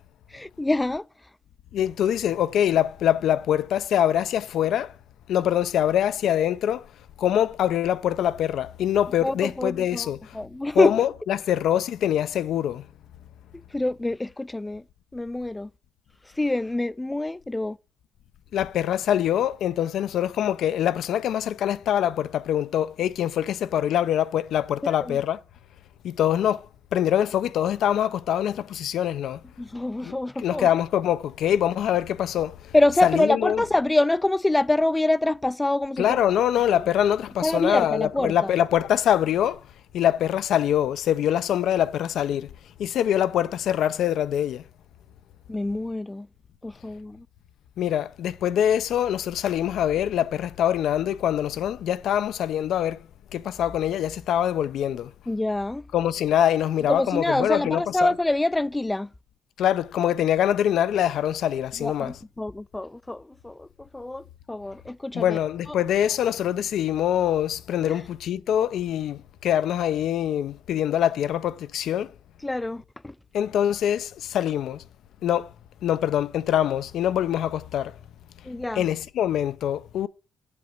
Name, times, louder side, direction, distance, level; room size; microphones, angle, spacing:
voice 1, 0.3-1.1 9.2-10.1 10.3-11.0 13.7-14.8 15.1-15.7 16.4-17.8 25.0-25.2 29.6-30.7 32.7-36.2 37.4-38.5 45.5-46.3 46.6-47.3 55.3-55.9 56.9-59.1 61.8-65.4 65.7-65.8 67.8-67.9 72.4-73.2 78.4-78.9, left 2 dB, 15° left, 0.3 m, -25 dB
voice 2, 1.7-4.9 5.3-6.8 7.2-10.2 10.7-12.8 18.5-25.4 26.0-26.6 26.9-29.4 30.0-30.1 30.4-32.5 33.0-33.6 36.0-39.6 39.9-42.5 42.8-44.6 47.8-53.0 53.3-55.1 55.9-58.1 59.6-62.1 65.1-72.1 73.3-74.8 75.2-75.5 75.8-77.9 78.8-80.1, left 10 dB, 75° left, 0.6 m, -24 dB
8.1 x 5.3 x 5.8 m
cardioid pair, 90°, 0 cm